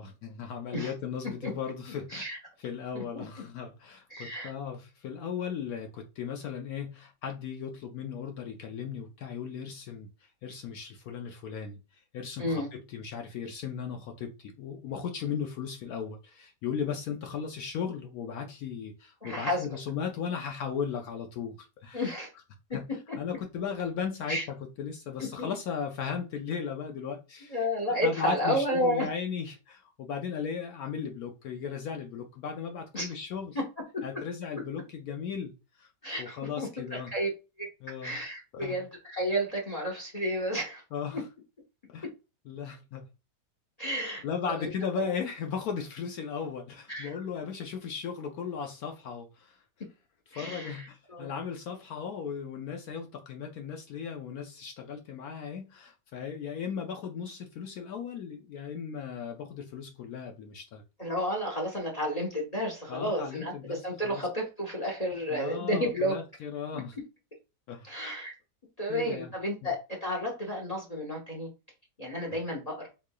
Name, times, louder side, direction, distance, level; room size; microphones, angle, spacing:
voice 1, 0.0-2.3 2.6-11.8 12.1-22.1 22.7-22.8 23.2-27.6 27.9-33.6 34.0-35.5 35.8-35.9 36.2-37.1 37.8-38.2 38.5-38.8 40.9-41.2 41.9-42.1 42.5-43.1 44.2-49.6 50.3-60.8 62.9-64.2 65.3-66.9 67.7-67.9 68.9-69.3, left 7 dB, 70° left, 1.0 m, -36 dB
voice 2, 4.1-4.5 12.4-12.7 19.2-19.7 21.9-22.3 24.3-24.5 25.4-25.5 27.5-29.1 32.9-33.1 33.5-33.6 33.9-34.0 36.0-37.3 37.6-37.7 38.0-40.8 41.1-41.2 43.8-44.2 44.5-45.1 46.9-47.2 50.3-51.3 61.0-66.2 67.9-68.3 68.8-71.5 72.0-72.9, equal, 30° left, 0.8 m, -31 dB
3.7 x 3.2 x 2.2 m
omnidirectional pair, 1.8 m